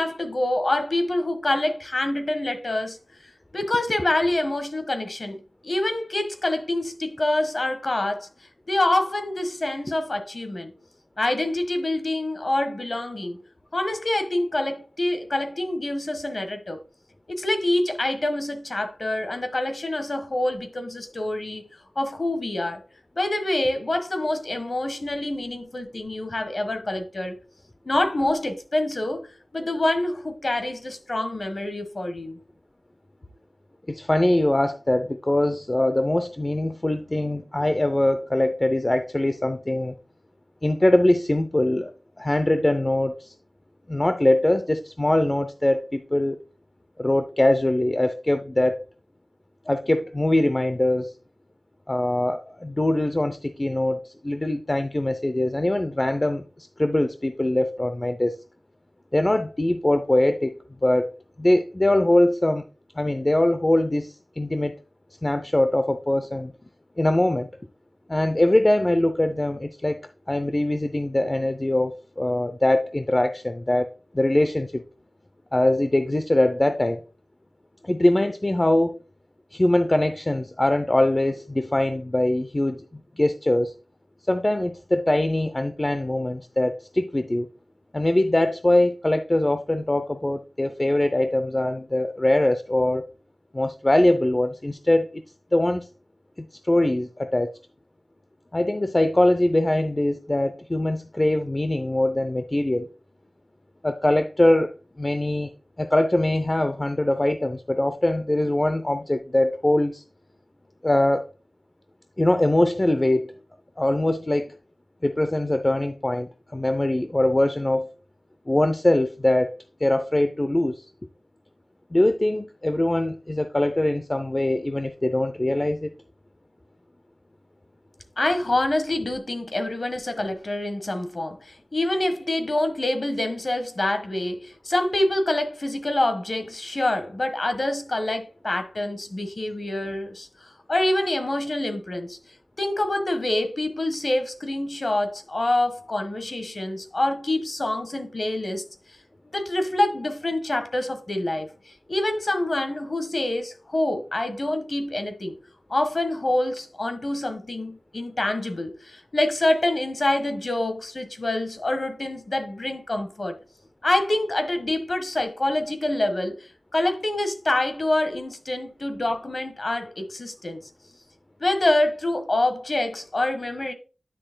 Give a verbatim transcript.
have to go, or people who collect handwritten letters because they value emotional connection. Even kids collecting stickers or cards, they often this sense of achievement, identity building, or belonging. Honestly, I think collecti- collecting gives us a narrative. It's like each item is a chapter, and the collection as a whole becomes a story of who we are. By the way, what's the most emotionally meaningful thing you have ever collected? Not most expensive, but the one who carries the strong memory for you. It's funny you ask that because uh, the most meaningful thing I ever collected is actually something incredibly simple: handwritten notes, not letters, just small notes that people wrote casually. I've kept that, I've kept movie reminders, uh, doodles on sticky notes, little thank you messages, and even random scribbles people left on my desk. They're not deep or poetic, but they they all hold some. I mean, they all hold this intimate snapshot of a person in a moment. And every time I look at them, it's like I'm revisiting the energy of uh, that interaction, that the relationship as it existed at that time. It reminds me how human connections aren't always defined by huge gestures. Sometimes it's the tiny, unplanned moments that stick with you. And maybe that's why collectors often talk about their favorite items and the rarest or most valuable ones. Instead, it's the ones with stories attached. I think the psychology behind is that humans crave meaning more than material. A collector many a collector may have hundred of items, but often there is one object that holds uh, you know emotional weight, almost like represents a turning point, a memory, or a version of oneself that they're afraid to lose. Do you think everyone is a collector in some way, even if they don't realize it? I honestly do think everyone is a collector in some form. Even if they don't label themselves that way, some people collect physical objects, sure, but others collect patterns, behaviors, or even emotional imprints. Think about the way people save screenshots of conversations or keep songs in playlists that reflect different chapters of their life. Even someone who says, "Oh, I don't keep anything," often holds onto something intangible, like certain insider jokes, rituals, or routines that bring comfort. I think at a deeper psychological level, collecting is tied to our instinct to document our existence, whether through objects or memory.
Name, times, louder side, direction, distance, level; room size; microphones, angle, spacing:
voice 1, 0.0-3.0 3.2-5.4 5.6-8.3 8.7-10.7 11.2-13.4 13.7-16.8 17.3-21.6 21.9-22.8 23.1-27.3 27.8-32.4 128.2-142.2 142.6-148.6 149.3-155.4 155.7-163.4 163.8-166.3 166.7-170.7 171.4-173.7, left 1 dB, 50° left, 1.4 m, -26 dB
voice 2, 33.9-39.9 40.6-41.9 42.2-43.3 43.9-46.4 47.0-48.8 49.7-51.1 51.9-58.4 59.1-61.1 61.4-62.6 63.0-64.7 65.2-66.5 67.0-67.5 68.1-74.8 75.5-77.0 77.8-79.0 79.5-83.7 84.3-87.5 87.9-93.1 93.5-95.1 95.5-95.9 96.6-97.5 98.5-102.9 103.8-105.5 105.8-110.0 110.8-111.3 112.2-113.3 113.8-114.5 115.0-117.9 118.5-120.9 121.9-125.9, left 1 dB, 25° left, 0.5 m, -22 dB
9.9 x 6.3 x 2.2 m
wide cardioid pair, 80°, 0 cm